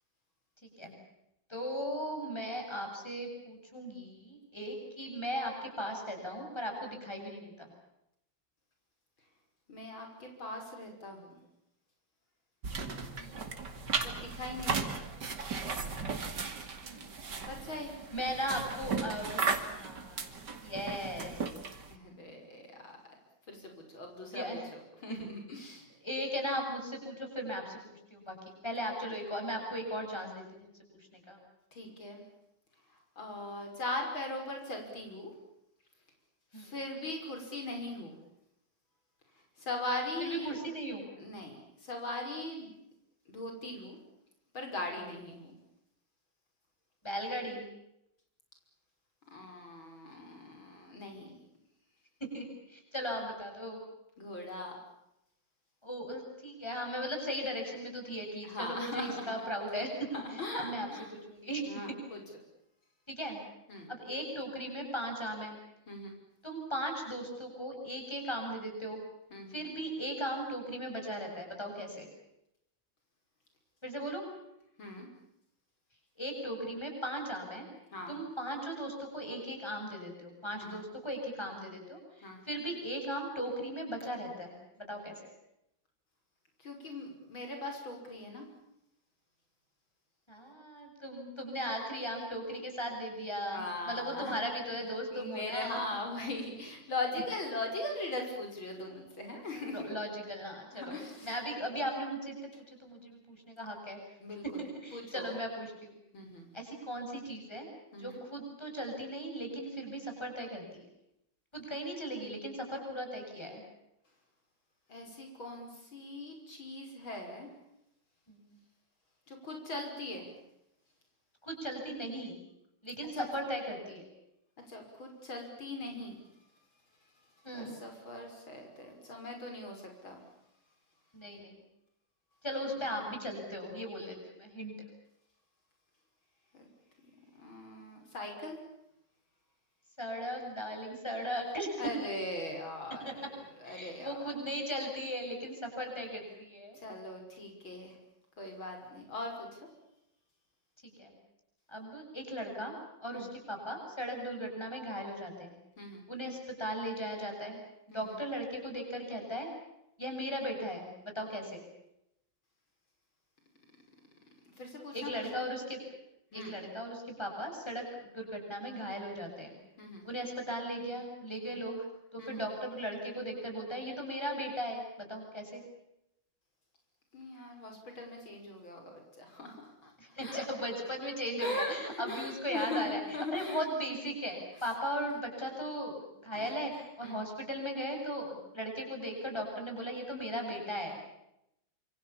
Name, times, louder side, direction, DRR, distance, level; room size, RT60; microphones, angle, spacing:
voice 1, 0.6-0.9 1.5-7.7 13.2-13.4 16.8-17.1 18.1-19.4 19.7-20.3 20.6-21.3 24.3-24.7 25.1-25.2 25.6-25.8 26.0-28.4 28.6-30.7 31.3-31.4 36.5-36.7 40.2-41.1 47.0-47.7 52.2-53.8 55.8-62.0 63.1-63.4 63.9-65.6 66.4-69.1 69.5-72.1 73.8-74.2 76.2-77.7 78.1-85.1 90.3-95.8 99.5-100.9 101.2-104.0 104.4-106.0 106.5-107.7 108.0-110.9 111.5-113.6 118.3-118.5 121.4-122.4 122.8-124.1 127.4-127.7 131.1-131.6 132.4-134.8 140.0-141.8 143.0-143.3 143.6-146.8 150.8-151.1 151.7-155.6 156.1-157.6 157.9-159.5 160.0-161.6 164.9-165.8 166.3-169.6 170.0-171.9 172.1-175.6 180.0-191.0, equal, 10° left, 2 dB, 8.0 m, -38 dB
voice 2, 9.7-11.3 14.0-15.1 17.5-18.0 21.9-22.9 23.5-24.5 24.7-25.8 31.7-32.2 32.9-35.3 36.5-38.2 39.6-40.6 41.2-42.7 43.3-44.0 44.5-45.5 49.3-51.4 54.2-54.8 58.4-59.3 60.1-61.1 61.7-62.2 63.7-63.9 65.9-66.1 69.3-69.6 74.8-75.1 77.9-78.2 80.6-80.8 82.2-82.4 86.6-88.5 93.5-94.4 95.1-99.9 100.7-101.4 104.2-104.6 104.9-105.4 106.1-106.5 107.9-108.2 114.9-117.5 119.3-120.3 123.1-123.3 124.7-126.2 127.5-130.2 132.8-132.9 136.5-136.7 137.3-138.6 141.8-144.2 146.8-147.9 148.4-149.6 153.1-153.3 155.8-156.0 157.9-158.2 161.4-161.5 164.5-165.4 166.3-166.6 169.8-170.1 171.5-171.6 172.2-172.4 177.1-179.9 180.2-180.4 181.4-183.6 185.0-185.2 186.3-186.5 187.0-187.2, left 2 dB, 90° left, 3 dB, 6.7 m, -40 dB
sound 1, 12.6-21.9, right 5 dB, 60° right, 3.0 m, -36 dB
27.0 x 27.0 x 7.3 m, 0.82 s
omnidirectional pair, 2.1 m